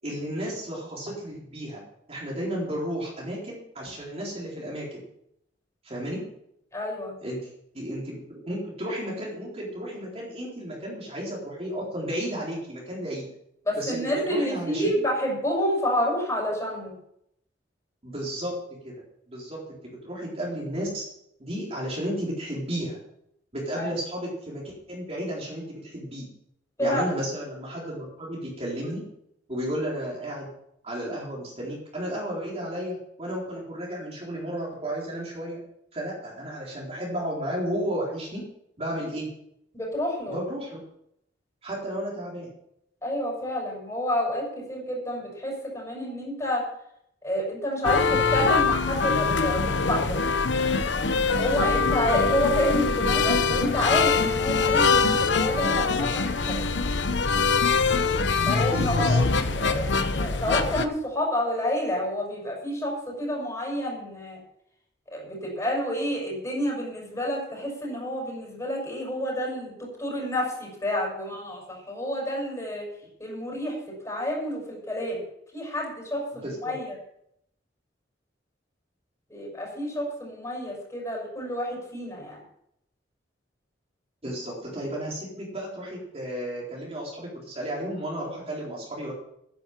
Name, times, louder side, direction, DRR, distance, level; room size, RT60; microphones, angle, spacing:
voice 1, 0.0-1.8 2.1-5.0 5.8-6.2 7.2-7.4 7.7-13.2 13.8-14.0 14.3-14.8 18.0-18.5 18.8-18.9 19.3-21.0 21.4-23.0 23.5-26.3 26.8-29.0 29.5-30.5 30.8-35.6 35.9-38.4 38.8-39.3 40.3-40.8 41.6-42.5 58.5-59.3 76.4-76.7 84.2-89.1, equal, 35° right, -4 dB, 4.1 m, -33 dB
voice 2, 6.7-7.1 13.6-17.0 23.7-23.9 26.8-27.2 39.7-40.4 43.0-46.6 47.2-50.2 51.4-56.7 58.5-59.2 59.6-64.4 65.1-69.7 70.0-72.8 73.2-73.8 74.0-75.2 75.5-77.0 79.3-82.4, equal, 15° left, -2 dB, 6.2 m, -29 dB
sound 1, 47.8-60.9, left 4 dB, 85° left, 0.9 m, -23 dB
10.5 x 10.5 x 7.5 m, 0.76 s
head